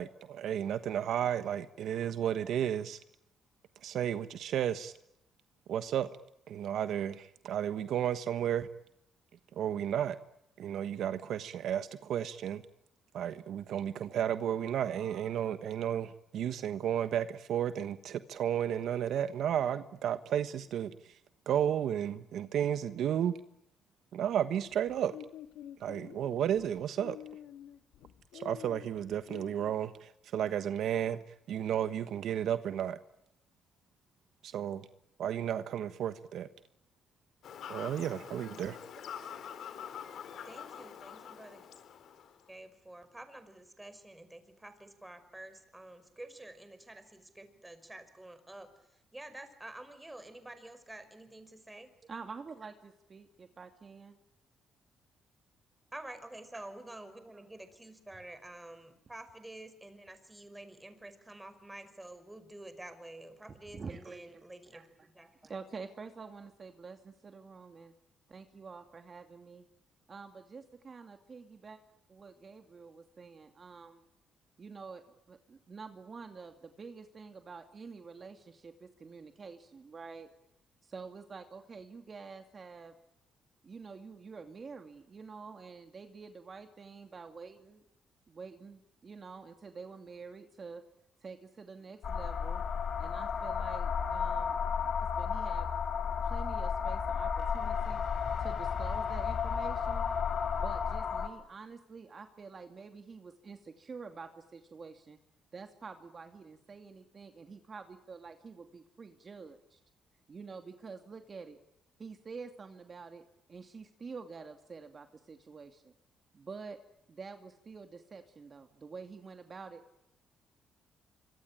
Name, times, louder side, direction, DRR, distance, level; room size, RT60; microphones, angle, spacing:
voice 1, 0.0-3.0 3.8-4.9 5.7-6.1 6.5-8.7 9.5-10.2 10.6-12.6 13.1-21.2 21.5-23.3 24.1-25.1 25.8-27.2 28.3-31.2 31.5-33.0 34.4-34.8 35.2-36.5 37.7-38.8, right 10 dB, 75° right, 11 dB, 1.3 m, -33 dB
sound 1, 24.7-29.7, left 11 dB, 90° left, 2.0 m, -49 dB
Fowl / Bird vocalization bird call bird song, 37.4-42.4, left 8 dB, 70° left, 3.9 m, -45 dB
voice 2, 40.5-41.6 42.5-51.9 55.9-65.5, right 1 dB, 10° right, 10 dB, 5.4 m, -49 dB
voice 3, 52.0-54.2 56.5-56.6 57.1-57.4 63.7-64.5 64.7-65.1 65.4-67.9 68.3-69.7 70.1-71.8 72.1-74.0 74.6-75.0 75.3-80.3 80.8-82.9 83.6-87.8 88.3-90.8 91.2-92.6 93.0-94.6 95.0-95.7 96.2-98.0 98.4-100.1 100.5-105.2 105.5-109.8 110.3-111.6 112.0-113.2 113.5-115.9 116.3-116.8 117.1-119.8, right 5 dB, 40° right, 6 dB, 2.5 m, -48 dB
sound 2, 92.0-101.3, left 6 dB, 55° left, 3.5 m, -33 dB
25.5 x 25.5 x 9.0 m, 0.80 s
cardioid pair, 90°, 0 cm